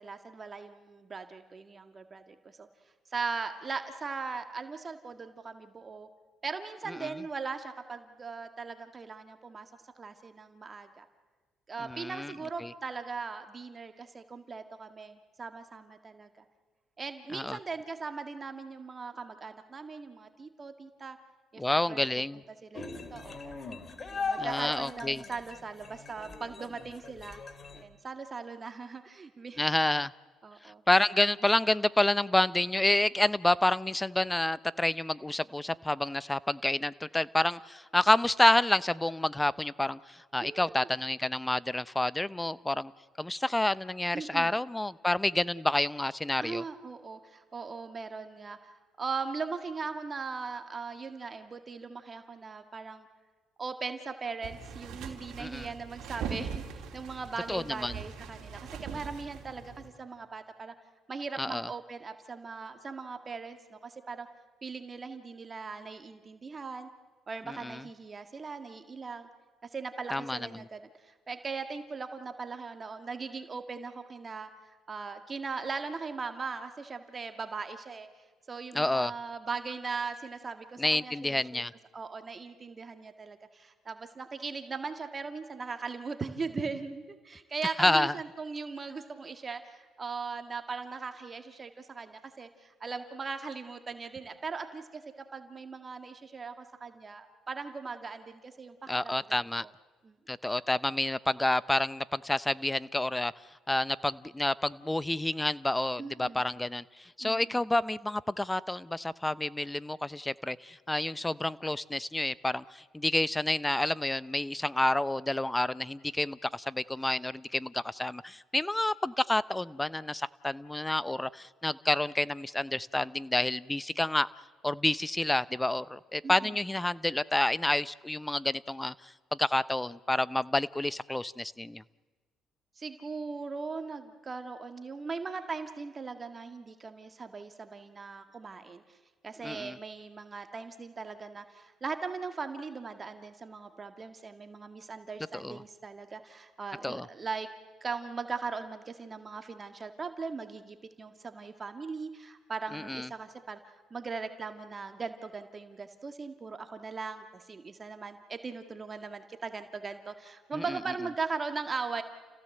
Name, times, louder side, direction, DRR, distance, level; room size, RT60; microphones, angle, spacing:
voice 1, 0.0-2.7 3.1-6.1 6.4-9.7 10.0-11.1 11.7-16.4 17.0-21.2 21.5-22.1 22.5-23.6 24.1-27.4 27.7-29.6 30.4-30.8 40.4-40.9 44.1-44.5 46.4-48.7 49.0-53.1 53.6-60.7 61.1-64.3 64.6-66.9 67.3-69.3 69.7-74.5 74.9-78.1 78.5-81.6 81.9-95.0 95.3-99.7 100.0-100.2 106.0-106.4 107.2-107.6 126.2-126.6 132.8-139.0 139.2-147.5 147.8-153.6 153.9-162.0, right 4 dB, 35° right, 7 dB, 1.8 m, -39 dB
voice 2, 11.9-12.3 12.6-12.7 17.3-17.6 21.6-22.4 24.4-25.2 29.6-30.1 30.9-42.9 43.2-46.6 55.4-55.7 57.5-57.9 61.4-61.7 67.5-67.8 70.1-70.4 78.7-79.1 80.8-81.7 87.8-88.1 98.9-99.6 100.3-103.3 103.7-106.8 107.2-124.3 124.6-128.9 129.4-131.8 139.4-139.8 145.3-145.6 146.8-147.1 152.7-153.1 160.5-160.6, left 1 dB, 10° left, 19 dB, 0.7 m, -29 dB
Cattle-song-southsudan, 22.7-27.8, left 4 dB, 40° left, 2.4 m, -39 dB
sound 1, 54.4-59.9, right 6 dB, 70° right, 2.8 m, -41 dB
29.5 x 16.5 x 7.8 m, 1.3 s
supercardioid pair, 65°, 0 cm